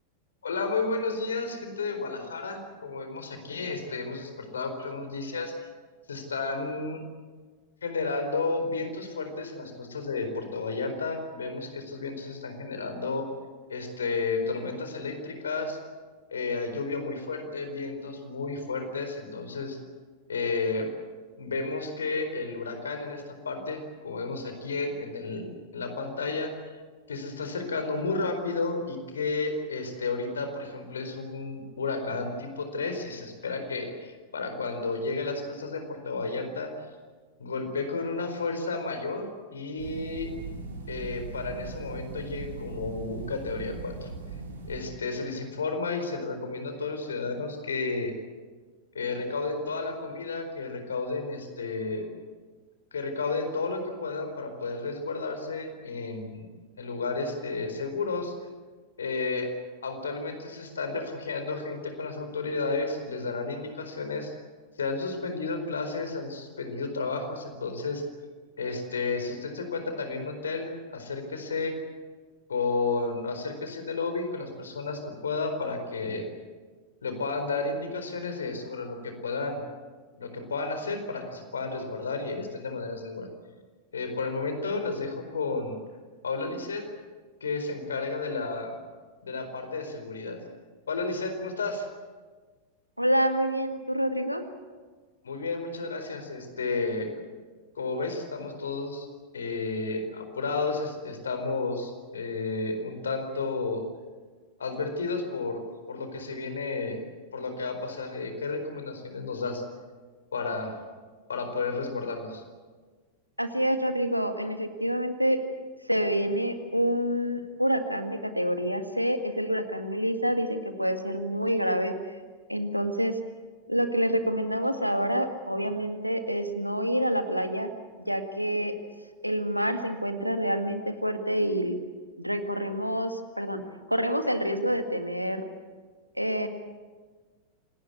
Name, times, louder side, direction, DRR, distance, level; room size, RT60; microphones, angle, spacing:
voice 1, 0.4-5.5 6.1-7.0 7.8-13.3 13.7-15.8 16.3-19.8 20.3-21.0 21.4-26.8 27.1-36.7 37.4-40.3 40.9-44.1 44.7-48.1 48.9-52.1 52.9-56.5 56.8-58.3 59.0-59.5 59.8-64.3 64.8-68.0 68.6-71.7 72.5-76.3 77.0-79.6 80.2-83.3 83.9-85.8 86.2-86.9 87.4-88.7 89.2-90.4 90.9-91.9 95.2-97.1 97.8-99.1 99.3-103.8 104.6-107.0 107.3-109.6 110.3-110.7 111.3-112.4, left 3 dB, 70° left, 6 dB, 4.4 m, -32 dB
sound 1, 39.8-44.8, right 4 dB, 70° right, 5.0 m, -39 dB
voice 2, 93.0-94.4 113.4-115.4 115.9-122.2 122.5-123.2 123.7-127.7 128.1-128.7 129.2-131.8 132.2-133.6 133.9-135.4 136.2-136.5, equal, 90° right, 8 dB, 1.9 m, -27 dB
26.5 x 19.0 x 8.3 m, 1.4 s
figure-of-eight pair, 90°, 0 cm